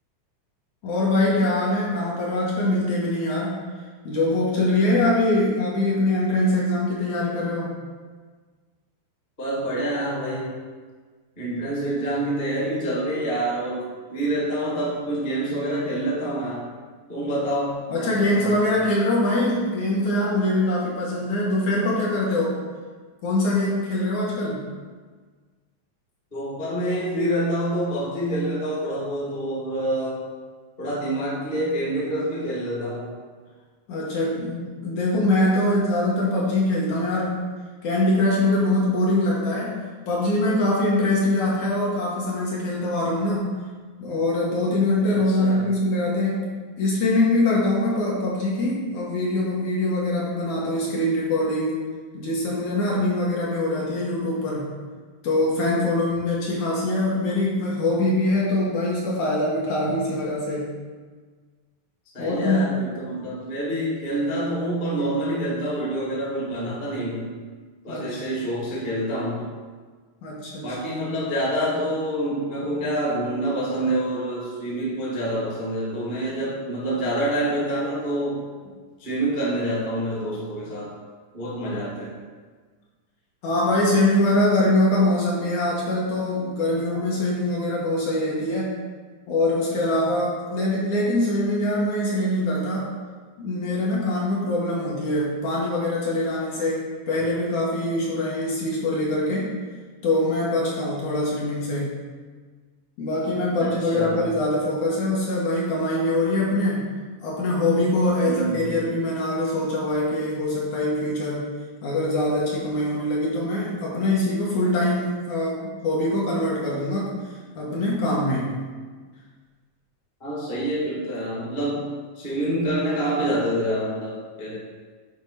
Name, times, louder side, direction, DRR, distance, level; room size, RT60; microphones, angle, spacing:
voice 1, 0.8-3.6 4.0-7.7 17.9-22.6 23.2-24.7 33.9-37.5 37.8-39.7 40.1-43.5 44.0-46.5 46.8-51.8 52.1-54.7 55.2-60.7 62.2-62.7 67.9-68.2 70.2-70.7 83.4-88.7 89.3-92.9 93.4-99.5 100.0-102.0 103.0-106.9 107.2-111.5 111.8-117.1 117.6-118.6, left 1 dB, 65° left, -5 dB, 2.3 m, -23 dB
voice 2, 9.4-10.5 11.4-16.7 17.1-18.8 26.3-30.2 30.8-33.1 45.1-45.7 62.1-67.3 67.8-69.5 70.6-78.4 79.0-80.9 81.3-82.2 103.6-104.3 108.3-108.8 120.2-121.9 122.1-124.6, right 1 dB, 25° left, -5 dB, 1.0 m, -27 dB
8.5 x 3.5 x 5.6 m, 1.5 s
omnidirectional pair, 4.1 m